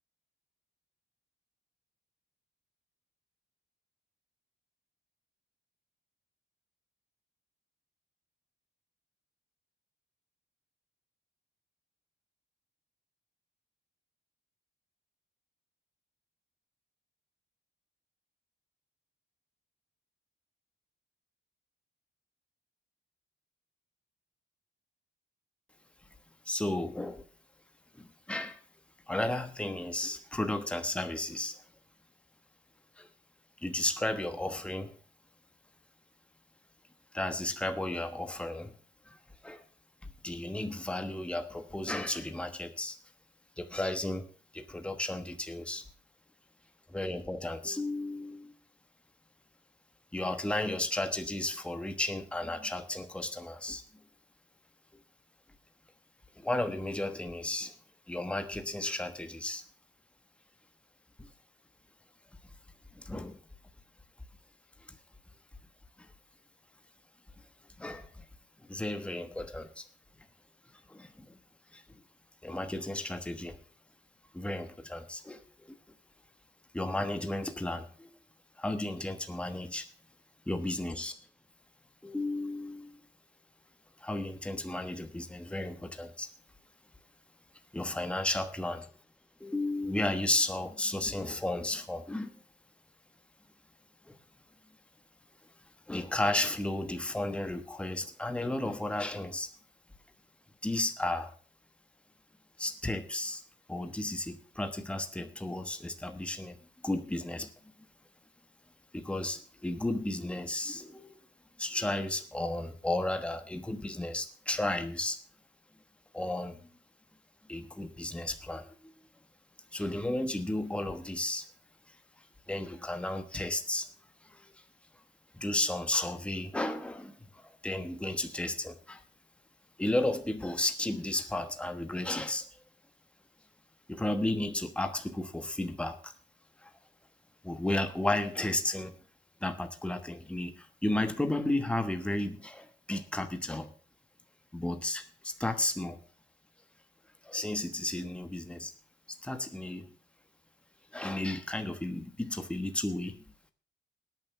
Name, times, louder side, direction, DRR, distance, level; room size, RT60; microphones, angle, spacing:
voice 1, 26.5-27.2 28.0-28.6 29.1-31.6 33.0-33.1 33.6-35.0 37.1-38.8 39.1-39.2 39.4-39.7 40.2-43.0 43.6-44.3 44.5-45.8 46.9-48.5 50.1-53.8 56.4-57.7 58.1-59.6 61.2-61.3 62.9-63.4 64.8-65.0 66.0-66.1 67.8-68.2 68.7-69.8 70.9-71.4 71.7-72.0 72.4-73.6 74.3-75.7 76.7-78.1 78.6-79.9 80.5-81.2 82.0-83.0 84.0-86.3 87.7-88.9 89.4-92.3 94.1-94.2 95.9-99.5 100.6-101.3 102.6-103.4 103.7-107.5 108.9-111.2 111.6-115.2 116.1-116.6 117.5-118.9 119.7-121.5 122.5-123.9 124.2-124.5 125.3-129.0 129.8-132.5 133.9-136.1 136.6-136.7 137.4-138.9 139.4-143.7 144.5-146.0 147.2-148.7 149.1-149.9 150.9-153.2, left 1 dB, 5° left, 8 dB, 1.2 m, -33 dB
20.5 x 9.2 x 3.3 m, 0.39 s
wide cardioid pair, 155°, 19 cm